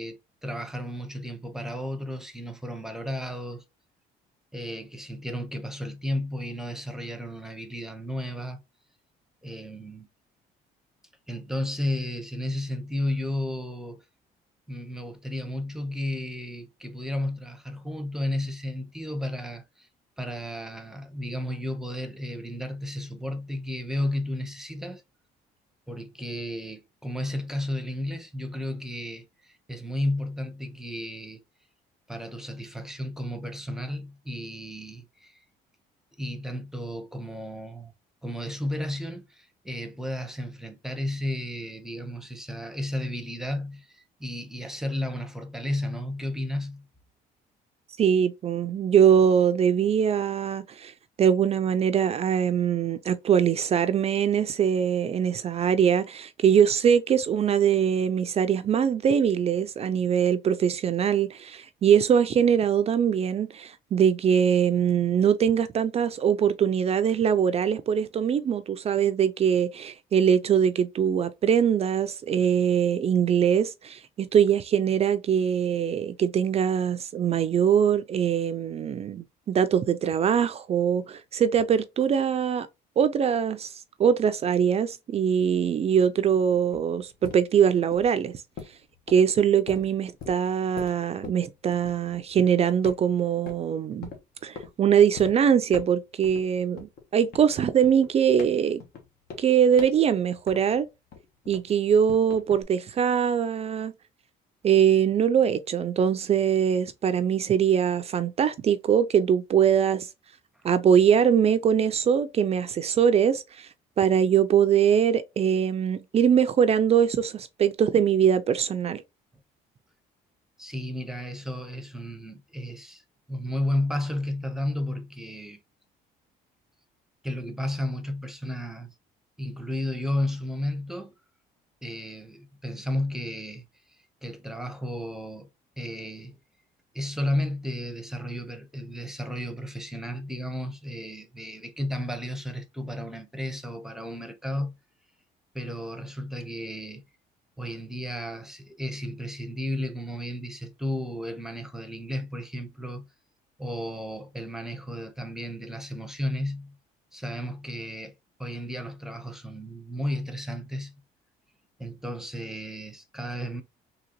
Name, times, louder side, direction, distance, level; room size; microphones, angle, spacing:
voice 1, 0.0-3.6 4.5-8.6 9.4-10.1 11.3-14.0 14.7-19.9 20.2-25.0 25.9-31.4 32.1-35.4 36.2-37.9 38.2-46.9 120.6-123.0 123.3-125.6 127.2-128.9 129.4-131.1 131.8-133.6 134.2-135.5 135.8-136.4 136.9-144.7 145.5-147.0 147.6-153.1 153.6-156.8 157.1-158.1 158.4-160.9 161.8-163.6, left 1 dB, 5° right, 0.7 m, -33 dB
voice 2, 48.0-82.7 83.0-83.7 84.0-88.4 89.1-94.1 94.4-96.9 97.1-98.8 99.4-100.9 101.5-103.9 104.6-110.1 110.6-113.7 114.0-119.0, right 8 dB, 40° right, 0.4 m, -22 dB
sound 1, 86.1-92.5 92.8-93.7 94.0-94.7 95.2-95.3 95.7-96.4 96.8-100.9 101.1-102.6, left 5 dB, 65° left, 1.3 m, -42 dB
3.8 x 2.8 x 2.9 m
cardioid pair, 110°, 17 cm